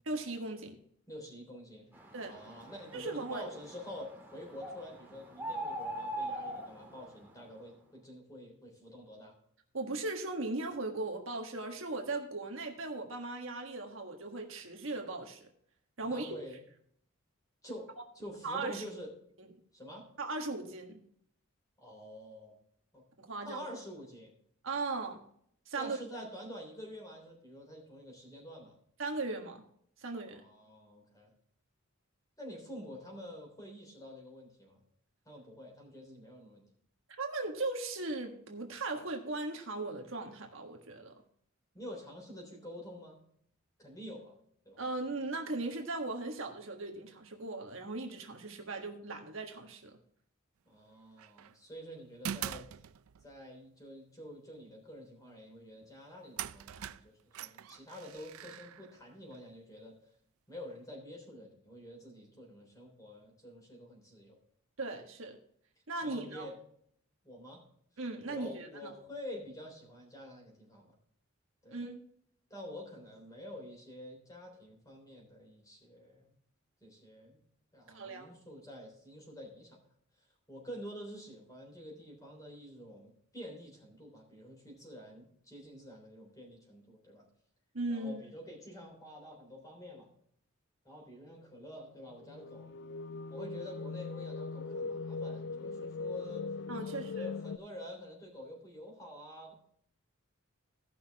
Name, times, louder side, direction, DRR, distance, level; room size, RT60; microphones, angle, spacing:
voice 1, 0.0-0.8 2.1-2.3 2.9-3.5 9.7-15.5 16.0-16.3 18.4-18.8 20.2-21.0 23.2-23.7 24.6-25.2 25.7-26.0 29.0-29.6 30.0-30.4 37.2-41.1 44.8-50.0 64.8-65.4 65.9-66.5 68.0-68.5 71.7-72.0 77.9-78.3 87.7-88.2 96.7-97.3, right 2 dB, 65° right, 3 dB, 1.5 m, -38 dB
voice 2, 1.1-1.9 2.2-9.3 16.0-16.6 17.6-19.1 19.7-20.1 21.8-22.6 22.9-23.0 23.4-24.3 25.8-28.8 30.3-31.3 32.4-34.8 35.3-36.7 41.7-43.2 43.8-44.3 44.7-44.8 45.2-45.3 50.7-52.7 53.2-60.0 60.5-64.4 66.0-66.6 67.2-67.6 68.3-70.9 71.6-71.8 72.5-76.3 76.8-77.4 77.7-79.8 80.2-87.3 87.9-90.1 90.9-92.8 93.3-96.5 96.8-99.5, left 1 dB, 15° left, 0 dB, 3.4 m, -48 dB
sound 1, 1.9-7.5, right 1 dB, 10° right, 1.7 m, -42 dB
sound 2, 51.2-51.5 52.2-53.4 55.8-55.9 56.4-59.4, right 9 dB, 85° right, 0.4 m, -43 dB
sound 3, 92.1-97.6, left 4 dB, 55° left, 0.3 m, -40 dB
16.5 x 6.0 x 3.5 m, 0.66 s
head